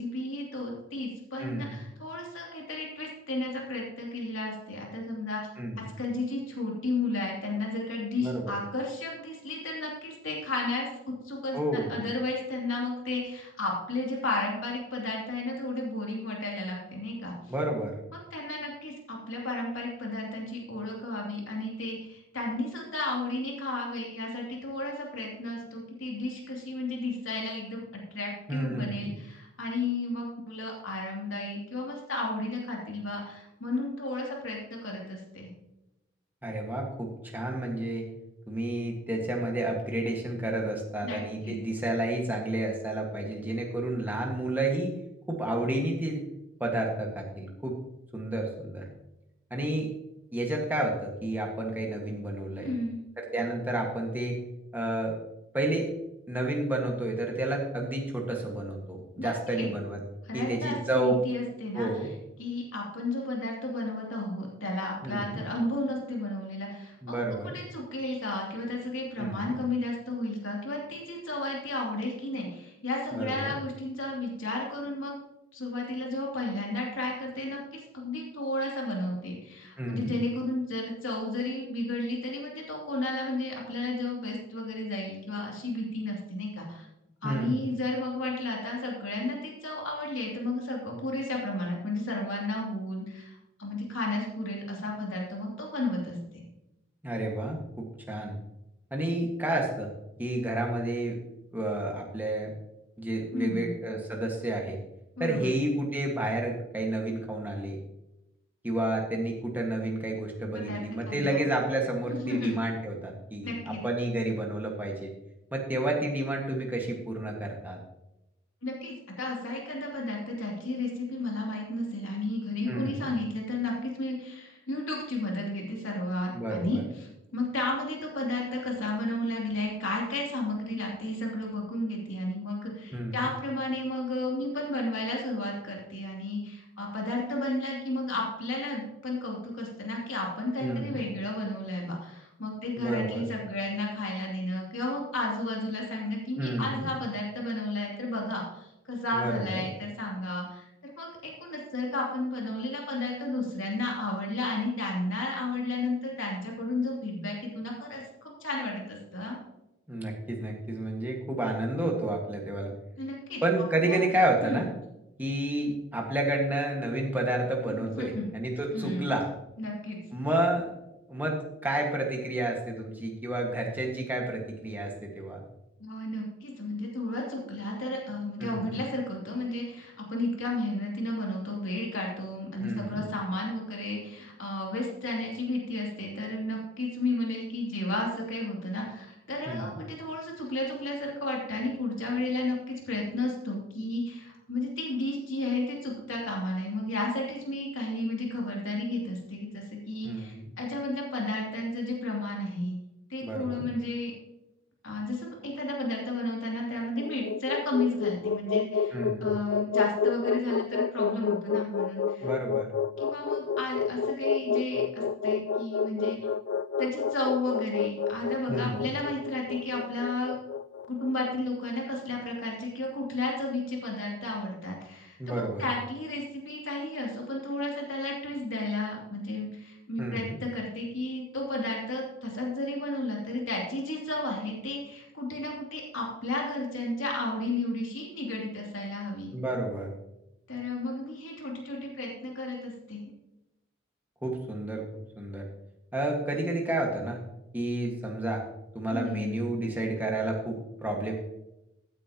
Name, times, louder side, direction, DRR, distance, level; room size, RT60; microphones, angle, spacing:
voice 1, 0.0-5.4 5.8-10.9 11.2-11.6 11.9-17.3 18.3-35.5 41.0-41.5 52.6-53.0 59.2-59.7 60.2-61.9 62.4-67.1 67.4-75.2 75.5-86.9 87.2-96.4 103.3-103.7 105.2-105.5 110.5-111.4 112.0-112.5 113.4-113.8 118.6-158.0 158.4-159.4 163.0-163.4 163.8-164.0 164.4-164.6 167.7-168.3 168.7-169.1 169.6-170.0 175.8-202.7 203.1-204.1 204.8-212.3 213.0-216.2 216.8-220.3 220.9-239.3 240.5-243.1 248.9-249.4, left 2 dB, 80° left, -1 dB, 2.9 m, -33 dB
voice 2, 1.4-1.8 5.6-5.9 8.2-8.6 11.5-11.9 17.5-18.0 28.5-29.1 36.4-38.1 38.5-44.9 45.3-46.2 46.6-47.8 48.1-48.9 49.5-49.9 50.3-52.7 53.2-54.4 54.7-55.1 55.5-55.9 56.3-60.0 60.3-61.2 61.7-62.1 65.0-65.4 67.0-67.6 69.2-69.5 73.1-73.6 79.8-80.1 87.2-87.6 97.0-98.4 98.9-99.9 100.2-101.2 101.5-102.5 103.0-104.8 105.2-107.8 108.6-115.1 115.5-117.8 122.7-123.1 126.3-126.8 132.9-133.2 140.6-141.0 142.8-143.2 146.4-146.9 149.1-149.6 159.9-162.7 163.4-164.7 165.2-169.3 170.1-170.7 171.1-175.4 178.4-178.8 182.6-183.0 189.5-189.8 200.0-200.5 203.2-203.7 208.9-209.3 212.2-212.7 218.5-218.9 225.2-225.7 230.0-230.4 239.3-239.9 244.2-244.8 245.2-245.4 245.9-247.2 247.5-248.4 248.7-251.1, right 1 dB, 10° right, 0 dB, 1.6 m, -30 dB
sound 1, 206.9-221.1, left 6 dB, 60° left, 0.3 m, -29 dB
15.5 x 8.9 x 2.9 m, 0.90 s
head